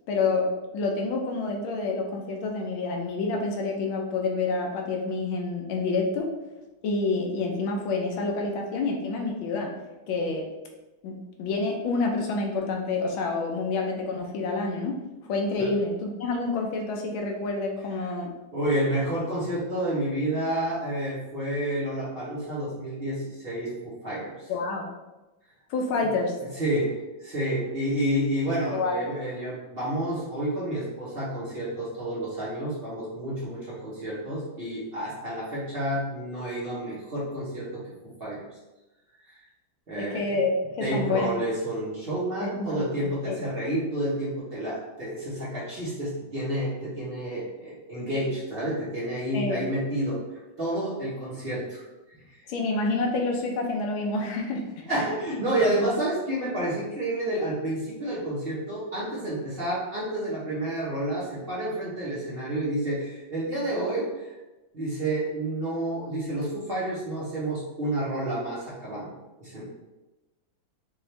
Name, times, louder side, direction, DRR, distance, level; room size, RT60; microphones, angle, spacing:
voice 1, 0.1-0.5 0.7-6.3 6.8-9.7 10.1-10.4 11.0-15.0 15.3-18.3 24.5-24.9 25.7-26.3 28.7-29.0 40.0-41.3 42.4-43.4 49.3-49.6 52.5-54.9, left 3 dB, 80° left, 1 dB, 1.6 m, -28 dB
voice 2, 18.5-24.5 26.0-26.1 26.6-37.8 38.2-38.4 39.9-40.2 40.8-50.2 50.6-51.8 54.9-64.3 64.7-69.1 69.4-69.6, right 1 dB, 35° right, -8 dB, 1.2 m, -29 dB
5.9 x 2.6 x 3.3 m, 1.0 s
omnidirectional pair, 2.2 m